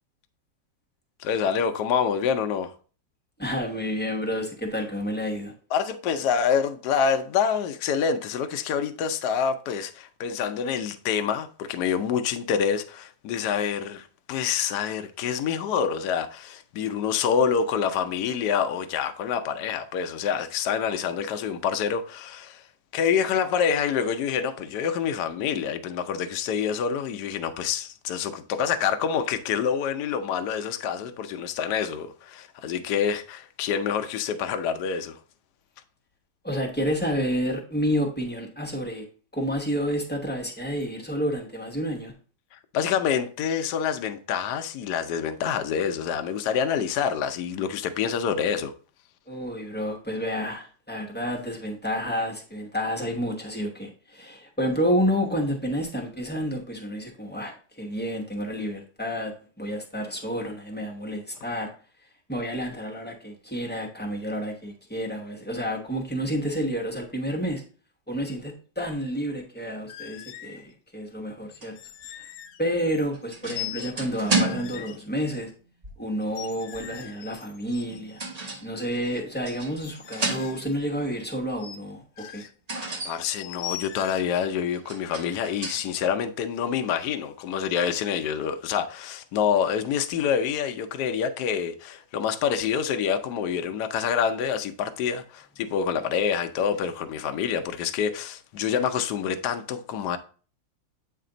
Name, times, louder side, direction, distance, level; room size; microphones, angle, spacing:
voice 1, 1.2-2.7 5.7-22.6 22.9-35.2 42.5-48.7 83.0-100.2, left 7 dB, 70° left, 1.1 m, -27 dB
voice 2, 3.4-5.5 36.4-39.1 39.3-42.1 49.3-61.7 62.3-67.6 68.1-71.7 72.1-72.3 72.6-75.5 76.0-78.2 78.5-82.0 82.3-82.5, equal, 10° left, 0.6 m, -29 dB
sound 1, 69.9-70.6 71.5-73.2 73.5-75.0 76.2-78.4 78.8-80.8 81.6-81.8 82.2-82.5 83.4-84.3 85.0-85.3, left 13 dB, 85° left, 1.3 m, -41 dB
sound 2, 71.4-77.1 77.7-79.1 79.5-80.9 82.7-83.3 84.7-85.9, right 3 dB, 30° right, 0.7 m, -33 dB
8.3 x 3.3 x 3.8 m
omnidirectional pair, 2.0 m